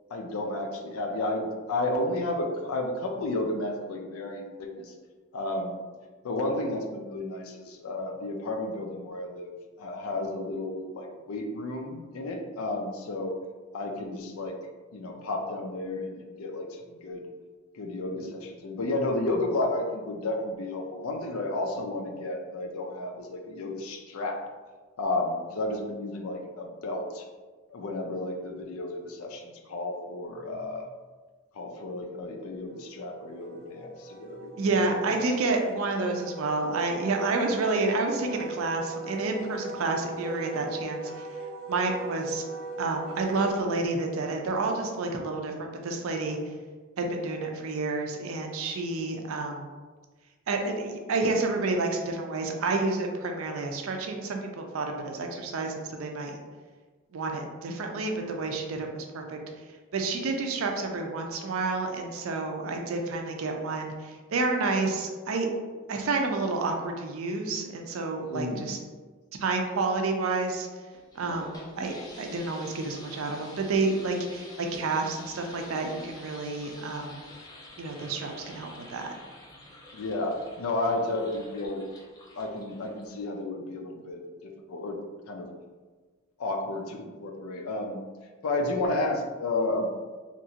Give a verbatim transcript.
I don't actually have. Yeah, I, I only have a I have a couple of yoga mats of like varying thickness. Um, but one thing that's been really nice is uh, the apartment building where I live ha has a little like weight room in it. Um, so I can just like you know pop down there and, and get like some good good yoga sessions in. But yeah, no, the yoga block I think would definitely be helpful. One thing that I also want to get that I don't have is like a yoga strap. Um, because I've just been using like a belt whenever like the videos or the sessions call for uh call for like a, a yoga strap or yoga pants or whatever you want to Yeah, call it. I did get one of those as well. I yeah, I was really I was taking a class, an in-person class if you ever get that chance. Mine was um, I love the lady that did it. They're all just like a little different, but this lady had been doing it for years and she um and, and I guess everybody likes it different ways. I use it primarily as stretching. Some people thought of it as exercise, and so they might want it differently, but the way she did it was perfect. But she did do straps every once in a while, and so I did finally get one. They are nice. I I find them a little awkward to use, and so like Mm. just time quality wise, um, I I didn't always get as much out of them. But they like like calves and stuff like that. You can really, um, you know, those straps can help with that. Yeah, no, I definitely feel like I can I can see how they would be a little bit difficult or kind of awkward to incorporate. Um, but I do want to ask, uh,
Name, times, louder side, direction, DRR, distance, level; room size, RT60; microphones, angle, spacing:
voice 1, 0.1-4.9 5.3-5.8 6.2-13.3 13.7-14.5 14.9-17.3 17.7-24.4 25.0-27.2 27.7-30.9 31.6-34.5 68.2-68.7 79.9-81.8 82.4-85.0 85.3-85.5 86.4-88.0 88.4-89.9, left 2 dB, 80° left, 3 dB, 0.4 m, -32 dB
Wind instrument woodwind instrument, 32.5-43.5, right 2 dB, 5° right, 0.7 m, -40 dB
voice 2, 34.6-41.3 41.7-42.5 42.8-46.4 47.0-49.7 50.5-56.3 57.1-59.4 59.9-65.5 65.9-68.8 69.4-70.7 71.2-77.2 77.8-79.1, right 3 dB, 75° right, 3 dB, 0.4 m, -29 dB
sound 1, 70.9-83.4, left 1 dB, 20° left, 0.4 m, -48 dB
2.9 x 2.4 x 2.7 m, 1.4 s
head